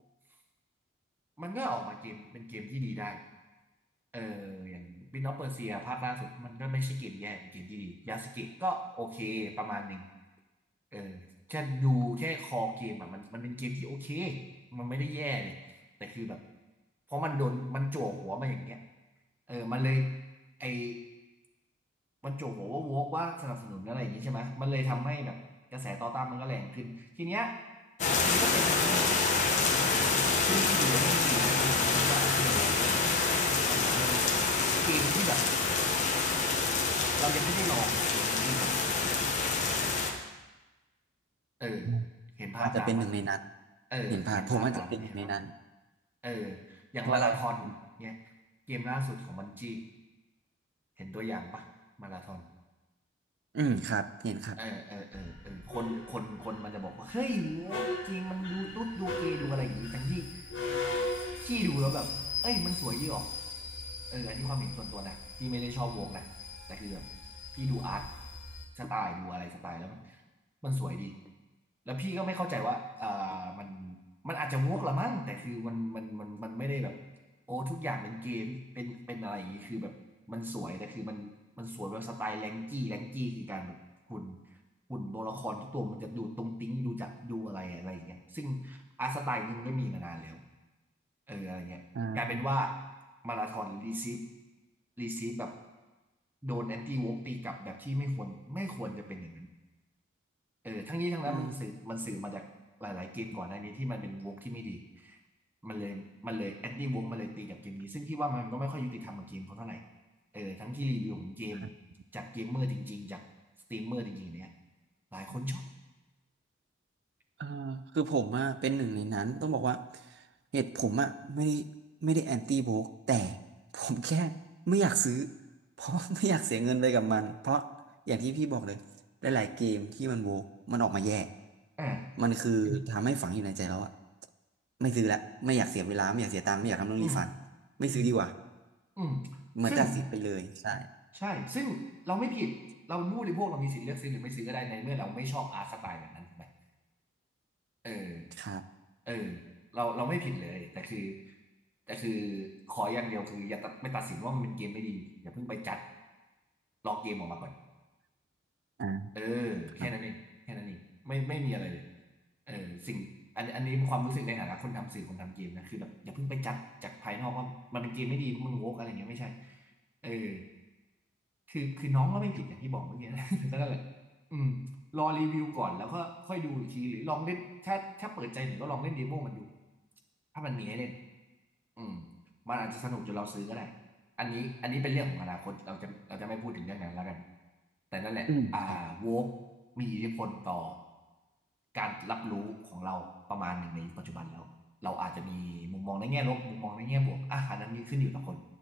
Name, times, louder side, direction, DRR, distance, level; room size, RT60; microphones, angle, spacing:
voice 1, 1.4-3.2 4.1-10.0 10.9-14.4 14.7-15.6 16.0-16.4 17.1-18.8 19.5-20.1 20.6-21.0 22.2-25.4 25.7-27.5 28.2-29.0 30.5-33.3 33.7-34.5 34.8-35.4 37.2-38.8 41.6-41.9 42.4-43.1 43.9-45.4 46.2-48.2 48.7-49.8 51.0-51.6 52.0-52.5 54.6-60.5 61.4-62.1 62.4-63.3 64.1-66.2 66.7-67.0 67.5-68.1 68.8-70.2 70.6-71.2 71.9-74.0 74.2-76.9 77.5-79.9 80.3-83.8 84.1-84.4 84.9-90.4 91.3-91.8 92.1-92.7 93.2-94.2 95.0-95.5 96.4-99.5 100.6-102.4 102.8-105.2 105.6-109.8 110.3-111.7 112.1-113.2 113.7-114.5 115.1-115.6 131.8-132.0 137.0-137.3 139.0-139.2 139.6-140.0 141.2-141.8 142.1-142.6 142.9-146.5 147.8-148.3 149.1-149.4 149.7-151.2 151.9-155.8 156.8-157.5 159.1-160.2 160.5-160.8 161.0-161.8 162.5-163.1 163.4-169.5 170.0-170.4 171.5-173.8 174.3-174.6 174.9-179.5 180.3-180.9 181.8-182.1 182.5-183.7 184.2-187.2 187.9-189.3 189.8-190.8 191.7-194.5 194.8-198.4, equal, 10° right, 4 dB, 0.7 m, -36 dB
Out into the Rain then back inside, 28.0-40.1, left 4 dB, 40° left, 0.9 m, -27 dB
voice 2, 42.6-43.5 44.1-45.5 47.1-47.4 53.5-54.6 92.0-92.4 101.2-101.5 117.4-119.8 120.5-121.7 122.0-123.4 123.7-124.3 124.7-125.3 125.8-127.7 128.1-128.8 129.2-131.3 132.2-133.9 134.8-137.3 137.8-138.3 139.6-140.9 148.4-148.6 158.8-159.1 159.8-159.9 188.3-188.8, right 5 dB, 60° right, 14 dB, 0.4 m, -30 dB
sound 1, 55.1-68.7, left 3 dB, 80° left, 2.2 m, -39 dB
9.8 x 8.7 x 3.8 m, 1.1 s
head